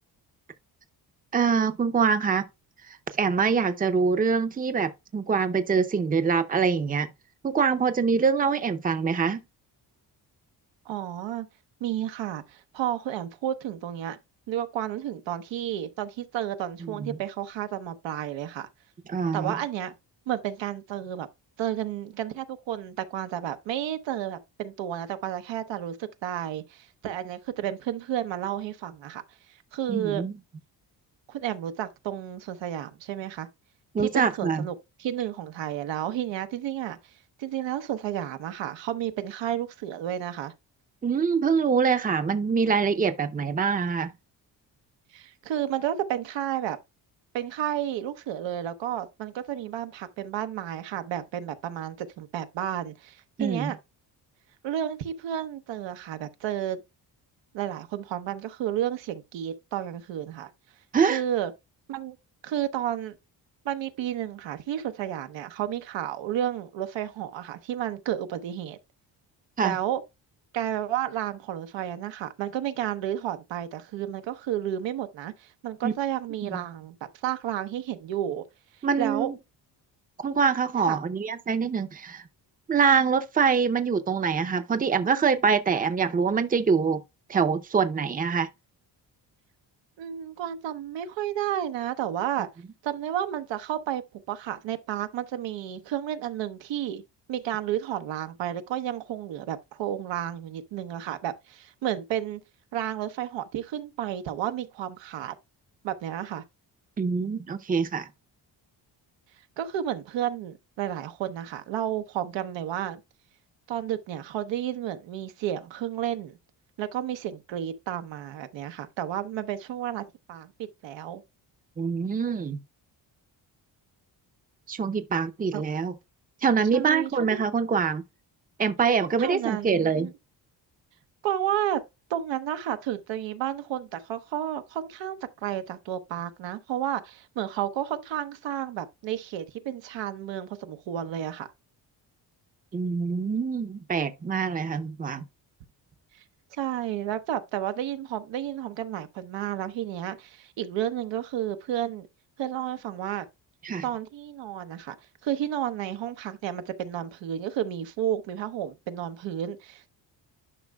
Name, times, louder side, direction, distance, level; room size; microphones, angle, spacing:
voice 1, 1.3-2.5 3.2-7.1 7.4-9.4 16.8-17.1 19.1-19.5 29.9-30.3 33.9-34.7 41.0-44.1 53.4-53.7 60.9-61.2 69.6-69.8 75.8-75.9 76.4-76.6 78.8-79.3 80.2-82.2 82.7-87.0 87.3-88.5 107.0-108.1 121.8-122.6 124.7-125.9 126.4-128.0 128.6-130.1 142.7-145.2 153.6-153.8, right 6 dB, 20° right, 0.6 m, -24 dB
voice 2, 10.9-11.5 11.8-14.2 14.5-18.7 19.3-19.9 20.3-21.3 21.6-29.2 29.5-30.2 31.3-33.5 34.0-37.0 37.4-40.5 45.1-46.8 47.3-53.8 54.6-56.8 57.5-60.5 61.1-61.5 61.9-62.2 62.4-63.2 63.6-68.8 69.6-70.0 70.5-77.0 77.2-78.4 79.0-79.3 80.9-81.0 90.0-92.5 92.8-97.0 97.3-102.4 102.7-105.3 105.8-106.4 109.6-113.0 113.7-116.4 116.8-121.2 125.5-125.6 126.7-127.4 129.2-130.1 131.2-131.8 132.1-141.5 146.1-146.2 146.6-152.1 152.4-153.3 153.8-155.0 155.2-160.0, right 11 dB, 90° right, 0.9 m, -31 dB
11.0 x 5.2 x 2.2 m
cardioid pair, 105°, 43 cm